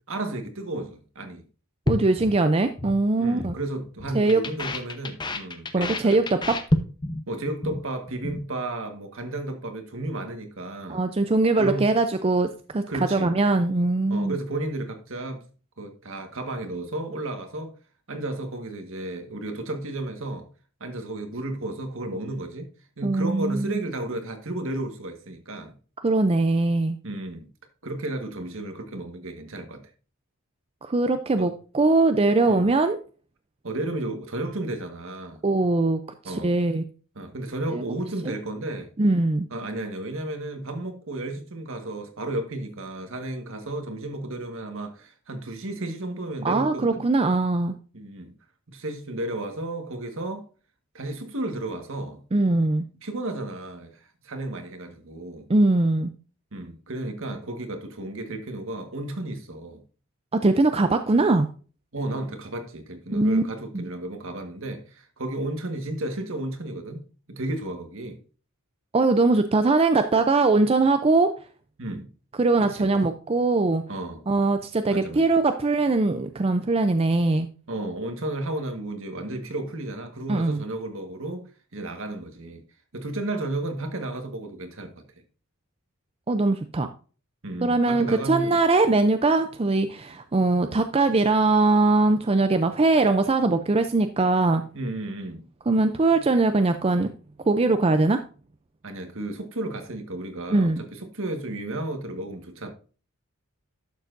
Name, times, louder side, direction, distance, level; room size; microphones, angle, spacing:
voice 1, 0.1-1.4 3.2-6.3 7.3-11.0 11.6-11.9 12.9-13.3 14.1-15.4 15.8-17.7 18.1-20.5 20.8-22.7 23.0-25.7 27.0-27.5 27.8-29.8 31.4-31.5 32.5-32.7 33.6-35.4 36.2-36.5 37.1-38.9 39.5-47.0 47.9-48.3 48.7-50.4 50.9-52.2 53.0-53.9 54.2-55.5 56.5-59.8 61.9-67.0 67.3-68.2 71.8-72.1 72.6-72.9 73.9-74.2 74.9-75.3 77.7-82.6 82.9-85.0 87.4-88.6 88.9-89.0 94.7-95.4 98.8-102.7, right 2 dB, 60° right, 1.6 m, -33 dB
sound 1, 1.9-3.0 3.2-3.6 3.8-7.2 7.5-7.8 8.1-8.4, left 2 dB, 20° left, 0.8 m, -29 dB
voice 2, 1.9-3.5 4.1-4.4 5.7-6.6 10.9-14.4 23.0-23.8 26.0-27.0 30.8-33.0 35.4-36.8 37.7-37.8 39.0-39.5 46.4-47.7 52.3-52.8 55.5-56.1 60.3-61.5 63.1-63.4 63.7-63.9 68.9-71.3 72.4-73.8 74.3-77.5 80.3-80.6 86.3-86.9 87.6-94.6 95.7-97.1 97.5-98.2 100.5-100.8, right 3 dB, 25° right, 0.5 m, -21 dB
11.5 x 6.8 x 2.6 m
head